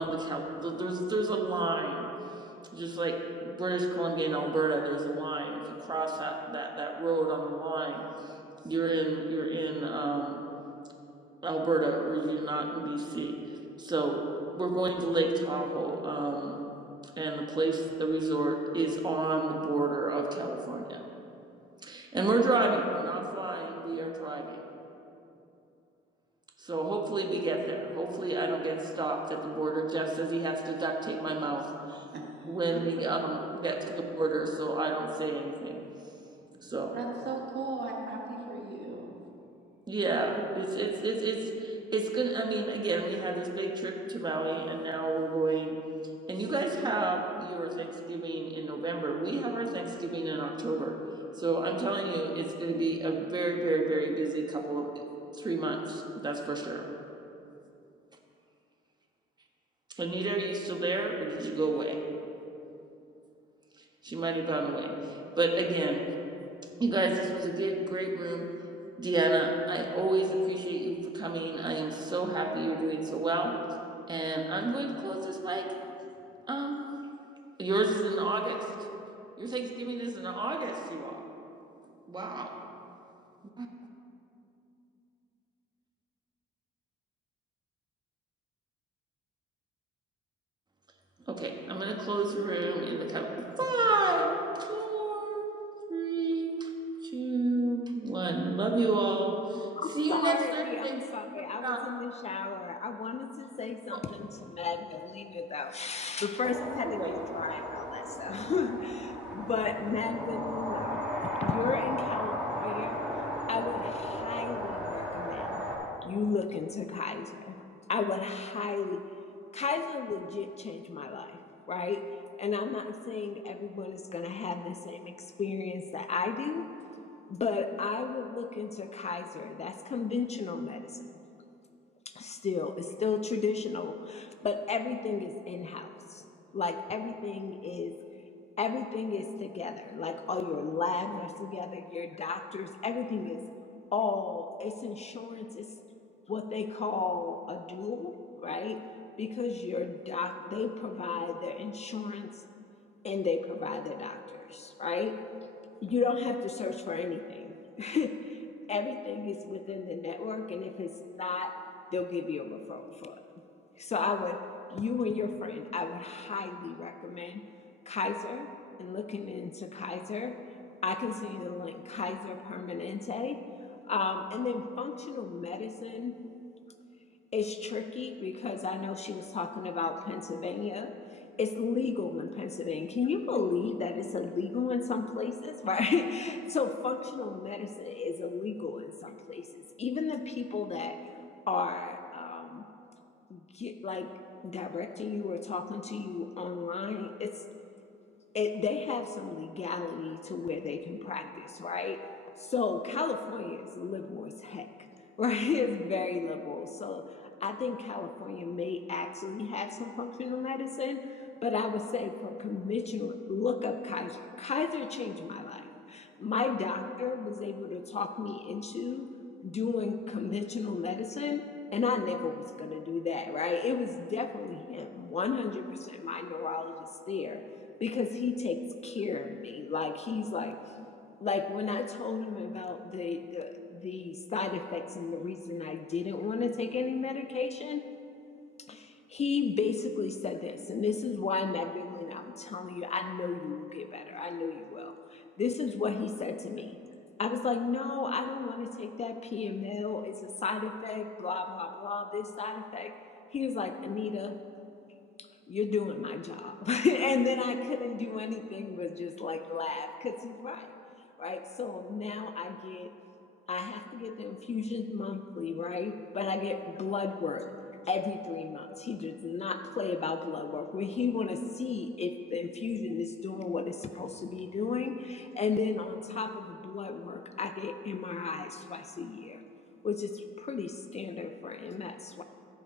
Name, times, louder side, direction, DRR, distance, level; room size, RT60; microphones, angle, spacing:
voice 1, 0.0-2.1 2.7-8.4 8.6-10.4 11.4-13.3 13.8-14.2 14.5-16.6 17.2-21.0 21.8-24.6 26.6-32.1 32.5-35.8 36.6-36.9 39.9-45.8 46.3-51.0 51.4-54.9 55.3-56.8 59.9-62.0 63.8-66.0 66.8-68.5 69.0-73.5 74.1-75.7 76.5-76.8 77.6-78.9 79.4-81.2 82.1-82.6 83.6-83.7 91.3-95.5 95.9-96.7 97.0-101.0 101.6-101.8 103.9-104.0 106.8-107.1, right 2 dB, 20° right, 2 dB, 1.2 m, -31 dB
voice 2, 36.9-39.1, right 3 dB, 60° right, 0 dB, 1.6 m, -37 dB
voice 3, 99.8-113.0 113.5-115.7 116.0-117.6 117.9-119.1 119.5-121.4 121.7-126.7 127.3-131.0 132.1-136.2 136.5-138.0 138.6-143.4 143.9-145.7 146.3-148.8 149.2-152.3 153.0-155.1 155.8-158.4 158.7-161.5 161.9-163.2 163.8-164.4 164.7-167.4 167.9-168.5 168.8-170.4 170.8-173.4 173.8-176.2 177.3-191.1 191.5-192.7 193.3-194.1 194.4-197.4 198.3-202.0 202.4-204.7 205.2-219.1 219.4-221.4 221.7-227.4 227.8-230.7 231.2-237.8 238.7-246.8 247.2-252.9 253.3-254.4 255.2-260.7 261.2-262.9 263.5-267.5 267.9-279.4 279.8-282.2, left 5 dB, 35° left, 9 dB, 0.4 m, -34 dB
sound 1, 106.4-115.8, equal, 5° right, 2.3 m, -35 dB
15.0 x 5.1 x 4.2 m, 2.7 s
cardioid pair, 90°, 20 cm